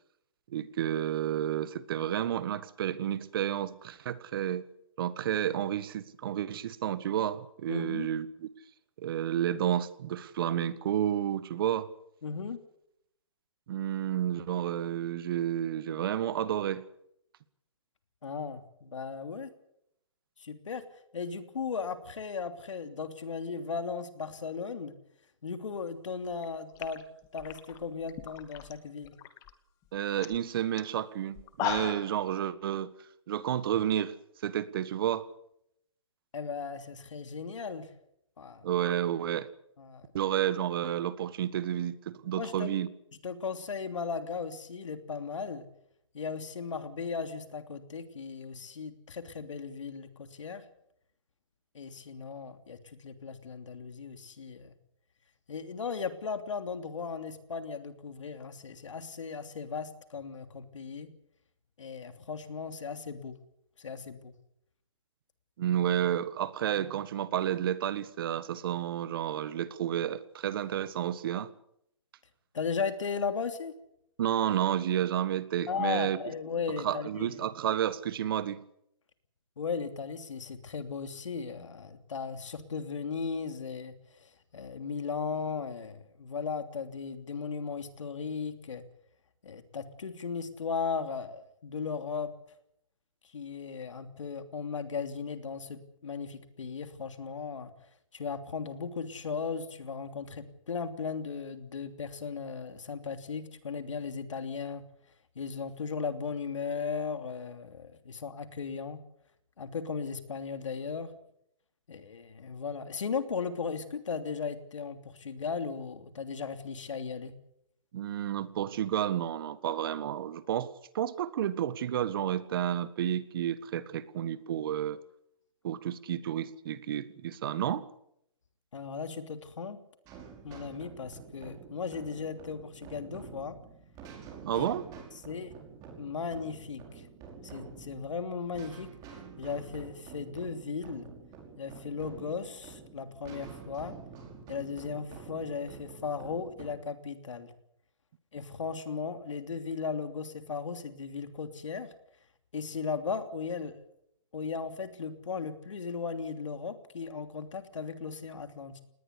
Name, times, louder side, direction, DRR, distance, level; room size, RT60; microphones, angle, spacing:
voice 1, 0.5-4.6 5.0-8.5 9.0-11.9 13.7-16.8 29.9-32.9 33.3-34.1 34.4-35.3 38.6-39.5 40.1-42.9 65.6-71.5 74.2-76.2 76.8-78.6 117.9-120.7 120.9-125.0 125.6-127.9 134.4-134.8, right 10 dB, 45° right, 16 dB, 1.5 m, -31 dB
voice 2, 7.7-8.1 12.2-12.6 18.2-19.5 20.4-20.8 21.1-24.9 25.4-27.0 27.3-29.1 36.3-37.9 38.4-38.6 39.8-40.1 42.4-42.7 43.2-45.7 46.1-50.6 51.7-54.7 55.5-61.1 61.8-63.3 63.8-64.3 72.5-73.7 75.7-77.3 79.6-83.9 84.2-88.8 89.4-92.3 93.3-97.7 98.1-104.8 105.3-109.0 109.6-111.1 111.9-117.3 128.7-129.8 130.4-133.6 134.5-134.7 135.2-135.5 136.0-137.0 137.4-138.9 139.4-141.1 141.6-144.0 144.5-147.5 148.3-151.9 152.5-153.7 154.3-158.8, left 5 dB, 70° left, 8 dB, 3.1 m, -36 dB
sound 1, 26.3-26.4 26.7-28.7 29.0-29.5 29.9-30.0 30.2-30.4 30.8-30.9 31.3-32.1, left 12 dB, 20° left, 1.7 m, -37 dB
sound 2, 130.1-146.8, right 6 dB, 20° right, 5.5 m, -48 dB
19.5 x 19.5 x 8.4 m, 0.75 s
hypercardioid pair, 145°, 16 cm